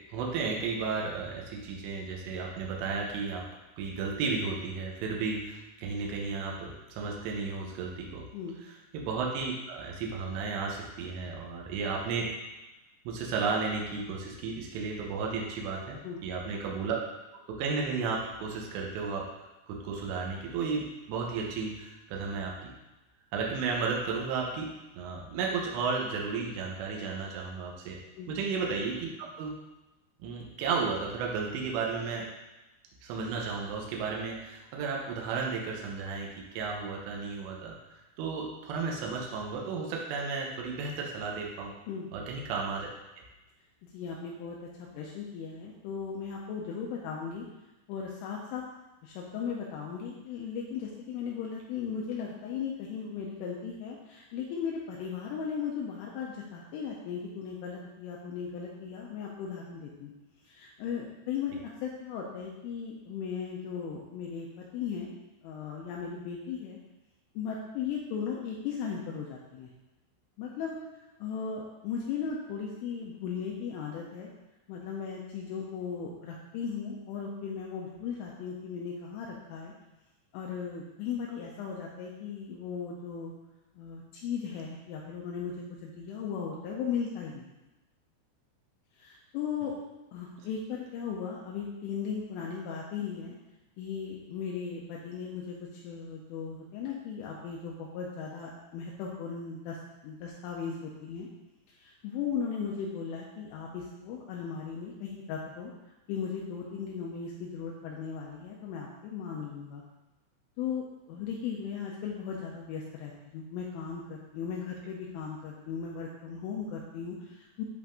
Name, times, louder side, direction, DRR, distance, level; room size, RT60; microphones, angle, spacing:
voice 1, 0.1-3.4 3.8-8.2 8.7-12.3 13.1-17.0 17.5-19.3 19.7-22.7 23.3-28.0 28.3-29.5 30.2-32.3 33.0-37.7 38.2-41.7 42.1-42.9, right 4 dB, 90° right, -1 dB, 2.5 m, -33 dB
voice 2, 43.9-47.5 47.9-48.6 49.0-60.1 60.4-65.1 65.4-66.8 67.4-69.7 70.4-70.8 71.2-74.3 74.7-79.7 80.3-83.3 83.8-85.5 85.8-87.5 89.0-89.7 90.1-93.3 93.8-99.8 100.0-101.3 101.8-105.7 106.1-109.8 110.6-117.7, left 6 dB, 85° left, -3 dB, 2.9 m, -37 dB
10.5 x 3.6 x 2.5 m, 1.0 s
omnidirectional pair, 5.8 m